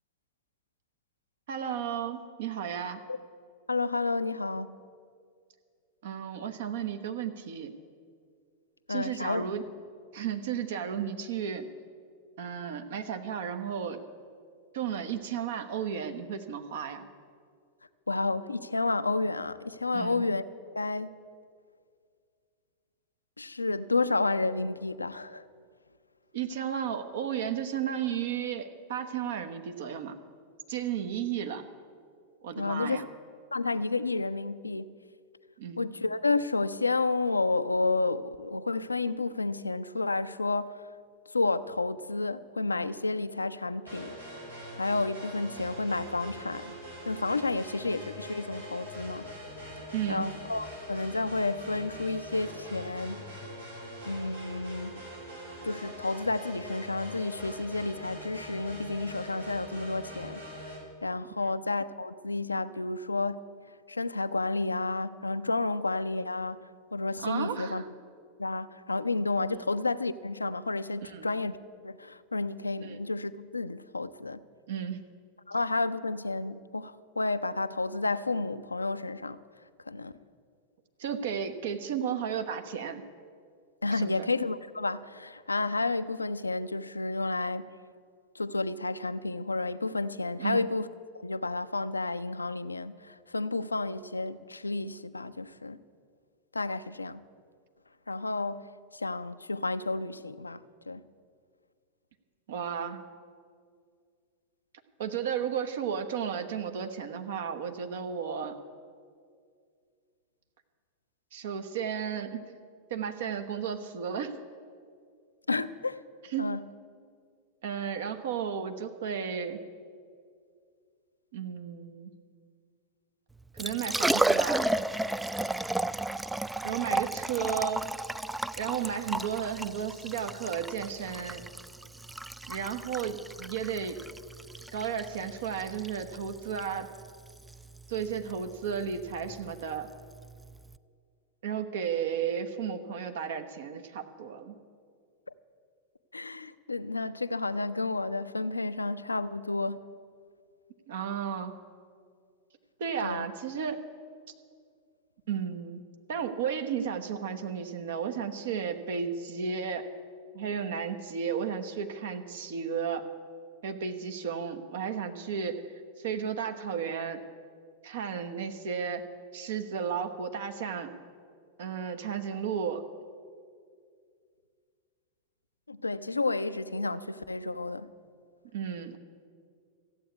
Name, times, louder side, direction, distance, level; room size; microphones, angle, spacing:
voice 1, 1.5-3.0 6.0-7.7 8.9-9.7 10.1-11.7 12.4-14.0 14.7-17.1 19.9-20.2 26.3-30.2 30.7-31.6 32.4-33.0 35.6-35.9 49.9-50.3 61.4-61.5 67.2-67.9 69.5-69.6 71.0-71.3 72.8-73.0 74.7-75.1 81.0-83.0 83.9-84.3 90.4-90.7 102.5-103.0 105.0-108.5 111.3-112.4 112.9-114.3 116.3-116.5 117.6-119.6 121.3-122.1 123.5-124.7 126.6-127.8 128.6-131.4 132.5-134.0 134.7-136.9 137.9-139.9 141.4-144.5 150.9-151.6 152.8-153.8 155.3-155.8 156.1-159.9 160.3-163.0 163.6-165.6 166.0-167.2 167.8-169.0 169.3-170.9 171.6-172.8 178.5-179.0, right 7 dB, 60° right, 1.0 m, -33 dB
voice 2, 3.7-4.8 8.9-9.5 18.1-20.4 20.8-21.1 23.4-25.4 32.6-33.0 33.5-35.0 35.8-40.9 41.3-44.2 44.7-46.7 47.1-49.3 49.8-53.3 54.0-55.0 55.6-63.5 63.9-67.8 68.4-71.6 71.8-74.4 75.5-79.4 79.9-80.2 83.8-87.7 88.3-90.9 91.2-95.8 96.5-97.3 98.1-98.7 98.9-101.0 115.5-116.0 116.4-116.6 146.1-149.8 153.0-153.3 175.7-177.9, left 3 dB, 80° left, 0.4 m, -31 dB
sound 1, 43.9-60.8, equal, 85° right, 4.0 m, -43 dB
Liquid, 123.4-140.8, right 2 dB, 5° right, 0.3 m, -33 dB
14.0 x 8.4 x 9.4 m
figure-of-eight pair, 90°, 0 cm